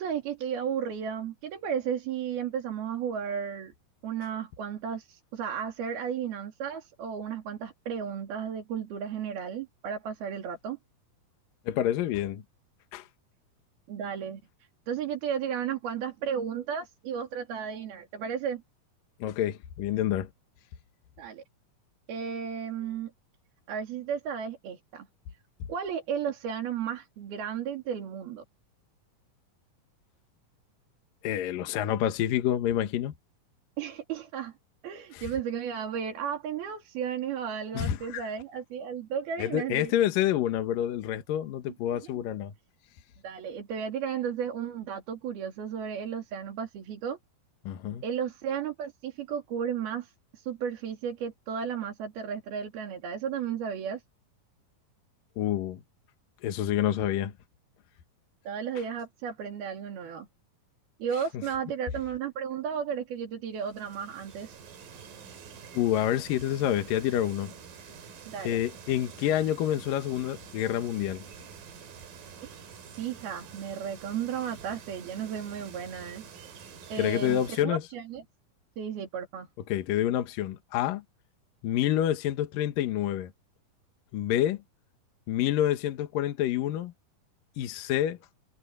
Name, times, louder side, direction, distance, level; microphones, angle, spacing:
voice 1, 0.0-3.7 4.0-10.8 13.9-14.4 14.9-18.6 21.2-21.4 22.1-23.1 23.7-25.1 25.7-28.4 33.8-34.5 34.8-39.9 42.1-42.2 43.2-47.2 48.0-54.0 58.4-60.3 61.0-64.6 68.3-68.6 72.4-72.7 73.0-76.2 76.9-78.2 78.8-79.5, right 8 dB, 90° right, 4.9 m, -34 dB
voice 2, 11.7-12.4 12.9-13.1 19.2-20.3 31.2-33.1 35.1-35.2 37.7-38.2 39.4-42.5 47.7-48.0 55.4-55.8 56.4-57.3 65.7-67.5 68.4-71.2 77.0-77.8 79.7-81.0 81.6-83.3 84.1-84.6 85.3-86.9 87.6-88.2, left 11 dB, 70° left, 2.9 m, -28 dB
sound 1, 63.6-77.6, right 6 dB, 70° right, 4.3 m, -48 dB
omnidirectional pair, 4.2 m